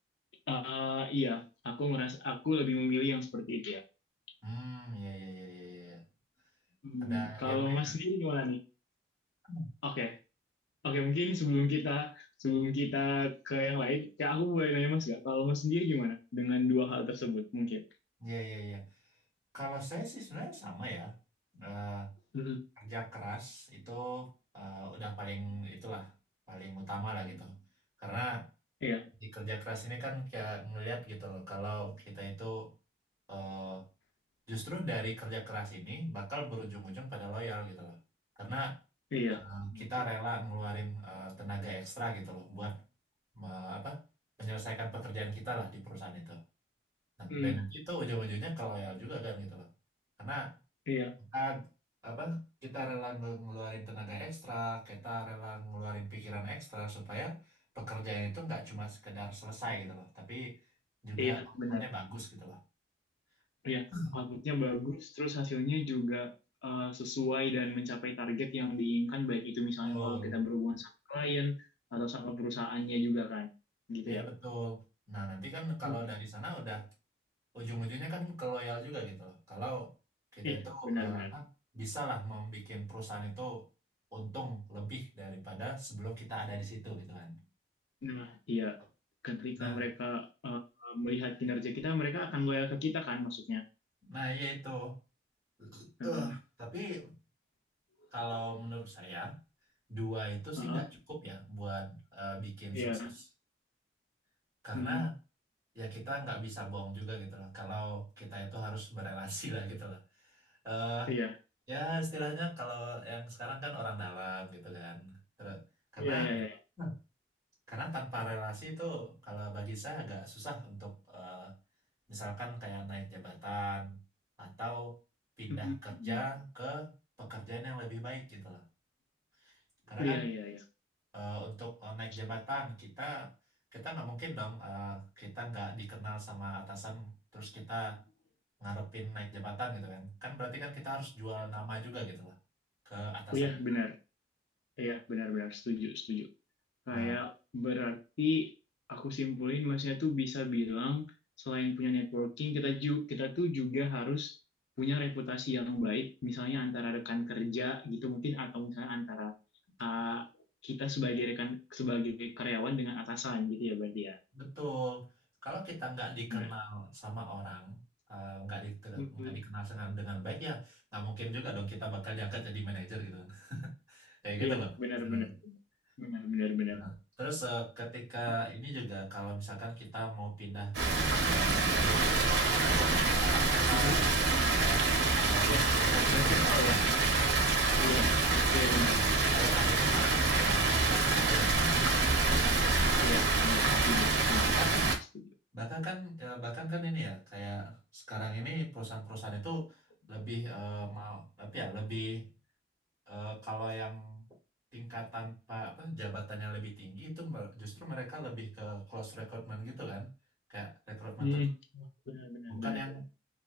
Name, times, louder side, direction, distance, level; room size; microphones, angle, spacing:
voice 1, 0.5-3.8 6.8-8.6 9.8-10.2 10.8-17.8 22.3-22.6 28.8-29.1 39.1-39.4 39.7-39.8 47.3-47.6 50.9-51.2 61.2-61.8 63.6-63.9 64.1-66.3 66.6-71.6 71.9-73.5 73.9-74.2 75.8-76.1 80.4-81.3 88.0-88.8 89.2-93.6 96.0-96.3 100.6-100.8 102.7-103.1 104.7-105.0 111.1-111.3 116.0-116.5 125.6-126.2 130.0-130.6 143.3-144.0 144.8-146.3 146.9-148.5 148.9-151.1 151.5-154.4 154.8-159.3 159.8-160.3 160.6-164.2 166.3-166.5 169.0-169.3 174.4-175.6 176.0-176.8 183.7-183.9 185.5-186.8 187.8-188.1 188.5-188.9 193.0-194.9 195.1-195.2 211.2-212.8, left 3 dB, 85° left, 0.5 m, -34 dB
voice 2, 4.4-6.0 7.0-7.9 9.5-9.7 18.2-18.8 19.5-21.2 21.5-22.1 22.8-26.1 26.5-27.6 28.0-28.4 29.3-32.7 33.3-33.8 34.5-38.0 38.4-38.7 39.3-42.8 43.3-44.0 44.4-46.4 47.2-49.7 50.2-50.5 51.3-51.7 52.0-57.4 57.7-60.5 61.0-61.4 61.7-62.6 63.9-64.1 69.8-70.3 74.0-74.8 75.1-76.9 77.5-79.9 80.3-81.5 81.7-83.6 84.1-87.4 89.6-89.8 94.0-95.0 95.6-97.1 98.1-99.4 99.9-103.1 104.6-105.1 105.7-110.0 110.6-111.1 111.7-115.6 115.9-116.4 116.8-117.0 117.7-121.5 122.1-124.0 124.4-124.9 125.4-126.9 127.2-128.6 129.9-130.2 131.1-133.3 133.7-138.0 138.6-142.3 142.9-143.6 146.9-147.2 164.3-165.0 165.4-167.8 168.1-174.7 175.0-175.3 176.7-182.1 182.6-184.8 185.3-187.1 188.6-192.1 194.4-194.9 195.5-199.8 200.1-202.3 203.1-204.3 204.7-210.1 210.5-211.4 212.5-213.0, right 1 dB, 20° right, 1.7 m, -40 dB
Water, 180.7-195.0, right 3 dB, 70° right, 0.7 m, -27 dB
3.3 x 2.4 x 2.3 m
head